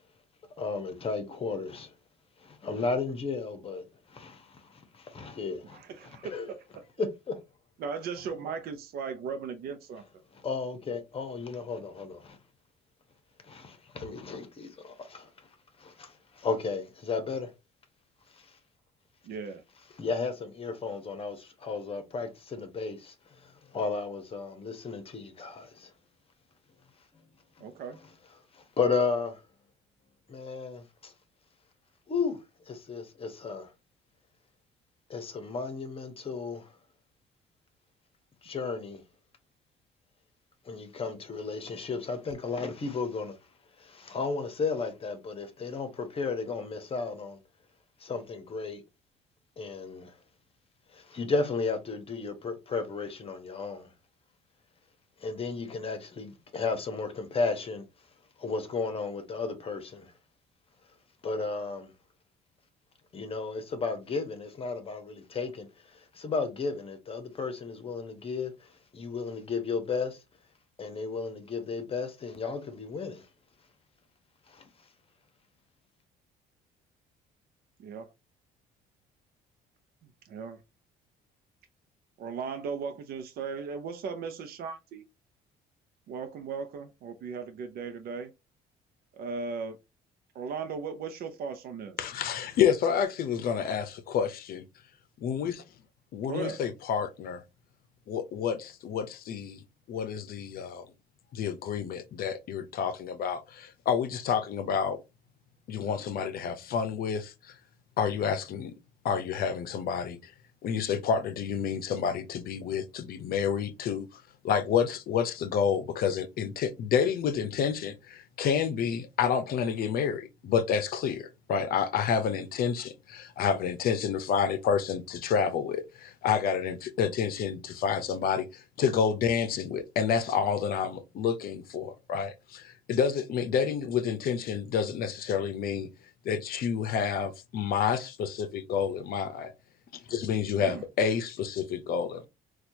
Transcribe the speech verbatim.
um, in tight quarters. I'm not in jail, but yeah. No, I just your mic is like rubbing against something. Oh, okay. Oh, you know, hold on, hold on. Let me take these off. Okay, is that better? Yeah. Yeah, I had some earphones on. I was I was uh, practicing the bass while I was um, listening to you guys. Okay. But uh, man, woo, it's it's it's a it's a monumental journey when you come to relationships. I think a lot of people are gonna, I don't want to say it like that, but if they don't prepare, they're gonna miss out on something great. And you definitely have to do your pre- preparation on your own. And then you can actually have some more compassion of what's going on with the other person. But, um, you know, it's about giving. It's not about really taking. It's about giving. If the other person is willing to give, you willing to give your best, and they're willing to give their best, then y'all could be winning. Yeah. Yeah. Orlando, welcome to the stage. Hey, what's up, Miss Ashanti? Welcome, welcome. Hope you had a good day today. Uh, Orlando, what, what's your thoughts on this? Yeah, so I actually was going to ask a question. When we when we say partner, what, what's what's the what is the um, the agreement that you're talking about? Are we just talking about you want somebody to have fun with? Are you asking? Are you having somebody? When you say partner, do you mean somebody to be with, to be married to? Like, what's what's the goal? Because in, in t- dating with intention can be, I don't plan to get married, but that's clear, right? I, I have an intention. I have an intention to find a person to travel with. I got an int- intention to find somebody to go dancing with, and that's all that I'm looking for, right? It doesn't mean dating with intention doesn't necessarily mean that you have my specific goal in mind. It just means you have a specific goal in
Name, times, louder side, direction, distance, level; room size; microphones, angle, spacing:
voice 1, 0.6-1.9 2.4-6.5 7.3-7.4 10.3-12.4 13.4-15.5 15.8-17.5 18.3-18.5 20.0-25.9 27.6-28.1 28.5-29.4 30.3-31.1 32.1-33.7 35.1-36.7 38.4-39.0 40.6-43.3 43.8-47.4 48.0-48.8 49.6-50.2 50.9-53.9 55.2-57.8 58.4-60.1 61.2-61.9 63.1-70.2 70.8-73.3 74.5-74.7, left 4 dB, 35° left, 0.9 m, -34 dB
voice 2, 5.7-6.4 7.8-10.0 19.2-19.6 27.6-28.0 77.8-78.1 80.3-80.6 82.2-85.0 86.1-88.3 89.1-89.8 90.3-92.0 96.3-96.6 140.6-140.8, right 5 dB, 65° right, 0.6 m, -37 dB
voice 3, 92.0-94.6 95.2-95.6 96.1-97.4 98.1-100.9 101.3-105.0 105.7-107.5 108.0-108.7 109.0-110.3 110.6-135.9 136.2-139.5 139.9-142.3, left 7 dB, 60° left, 0.6 m, -29 dB
4.3 x 2.3 x 2.7 m
cardioid pair, 110°, 17 cm